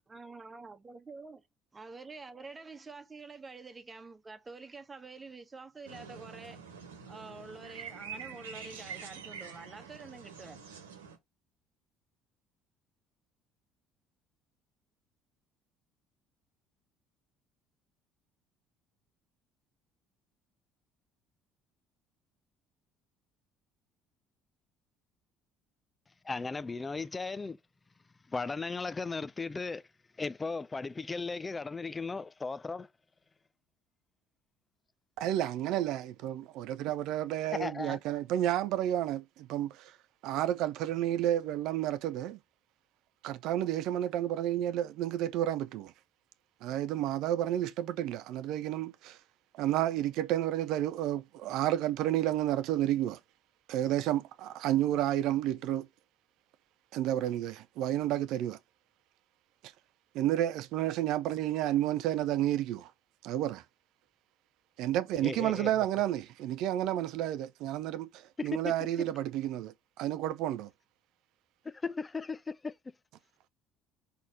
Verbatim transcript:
ആ ആ, പക്ഷേ അവര് അവരുടെ വിശ്വാസികളെ വഴിതിരിക്കാം. കത്തോലിക്ക സഭയിൽ വിശ്വാസം ഇല്ലാത്ത കുറെ ആ, ഉള്ളവരെ അങ്ങനെ ഉള്ളവരെ ചാടിച്ചോണ്ട് പോകും, അല്ലാത്തവരൊന്നും കിട്ടുക. അങ്ങനെ ബിനോയിച്ചായൻ പഠനങ്ങളൊക്കെ നിർത്തിയിട്ട് ഇപ്പൊ പഠിപ്പിക്കലിലേക്ക് കടന്നിരിക്കുന്നു. സ്തോത്രം. അല്ല അങ്ങനല്ല. ഇപ്പം ഓരോരുത്തർ അവരവരുടേതായ വ്യാഖ്യാനം. ഇപ്പം ഞാൻ പറയുവാണ്, ഇപ്പം ആറ് കൽഭരണിയില് വെള്ളം നിറച്ചത് കർത്താവിന് ദേഷ്യം വന്നിട്ടാന്ന് പറഞ്ഞു കഴിഞ്ഞാൽ നിങ്ങൾക്ക് തെറ്റു പറയാൻ പറ്റുമോ? അതായത് മാതാവ് പറഞ്ഞത് ഇഷ്ടപ്പെട്ടില്ല, അന്നേരത്തേക്കിനും എന്നാ ഇരിക്കട്ടെ എന്ന് പറഞ്ഞ് തരൂ. ഏഹ് ആറ് കൽഭരണിയിൽ അങ്ങ് നിറച്ചു തന്നിരിക്കുക. ഏകദേശം അഞ്ഞൂറായിരം ലിറ്റർ എന്താ പറയുന്നത് വൈൻ ഉണ്ടാക്കി തരിക എന്നൊരു എക്സ്പ്ലനേഷൻ ഞാൻ പറഞ്ഞു കഴിഞ്ഞാൽ അൻമോഹൻ സാൻ അത് അംഗീകരിക്കുമോ? അത് പറ. എൻ്റെ എനിക്ക് മനസ്സിലായത് അങ്ങനെയാന്നേ, എനിക്ക് അങ്ങനെ മനസ്സിലായത്. ഞാൻ അന്നേരം നിങ്ങളെ ആ രീതിയിലാണ് പഠിപ്പിക്കുന്നത്. അതിന് കുഴപ്പമുണ്ടോ?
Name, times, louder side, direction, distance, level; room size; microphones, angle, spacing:
voice 1, 0.1-1.4 1.7-6.6 7.0-10.6, right 3 dB, 25° right, 1.3 m, -47 dB
sound 1, 5.9-11.2, right 6 dB, 75° right, 1.2 m, -46 dB
voice 2, 26.2-27.6 28.3-29.8 30.2-32.9 37.5-38.0 65.2-65.9 68.4-68.7 71.6-72.8, left 4 dB, 20° left, 0.6 m, -36 dB
voice 3, 35.2-40.0 40.2-42.4 43.2-45.9 46.6-49.2 49.5-53.2 53.7-55.9 56.9-58.6 60.1-62.9 63.2-63.6 64.8-70.7, right 12 dB, 55° right, 0.5 m, -31 dB
5.6 x 4.1 x 4.6 m
figure-of-eight pair, 55°, 0 cm